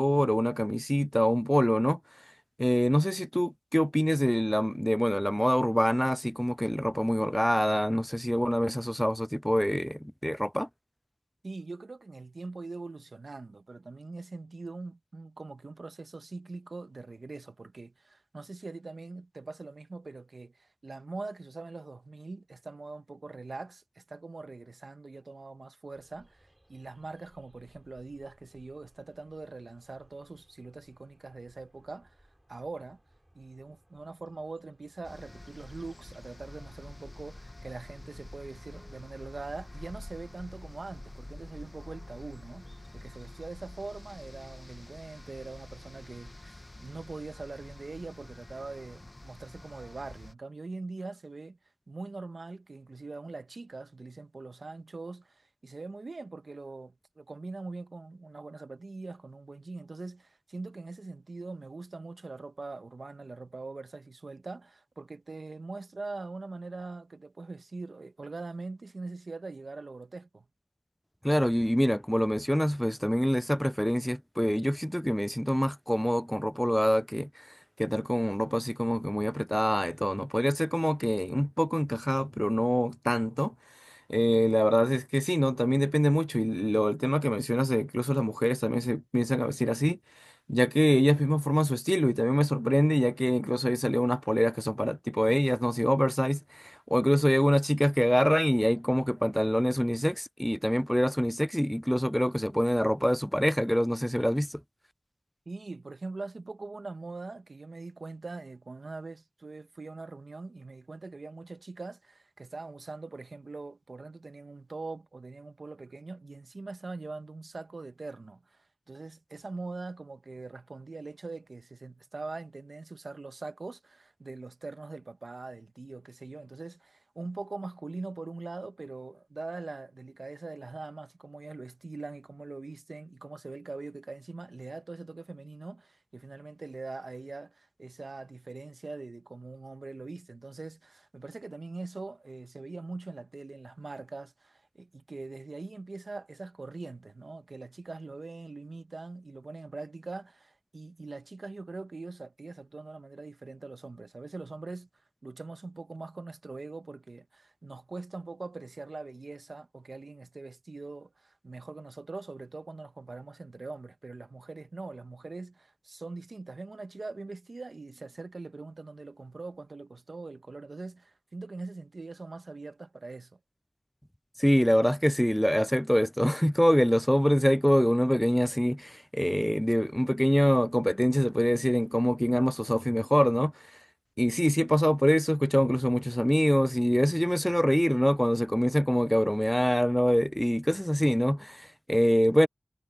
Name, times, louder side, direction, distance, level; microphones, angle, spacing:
voice 1, 0.0-2.0 2.6-10.7 71.2-77.5 77.8-83.5 83.9-90.0 90.5-104.6 174.4-183.7 184.2-192.5, equal, 5° left, 0.3 m, -25 dB
voice 2, 11.4-32.1 32.5-33.0 33.3-51.6 51.9-70.4 105.5-154.9 155.2-173.4, right 3 dB, 85° right, 1.1 m, -42 dB
sound 1, 25.9-44.1, right 1 dB, 15° right, 5.4 m, -64 dB
sound 2, 35.0-50.3, left 1 dB, 40° left, 0.7 m, -47 dB
wide cardioid pair, 45°, 0 cm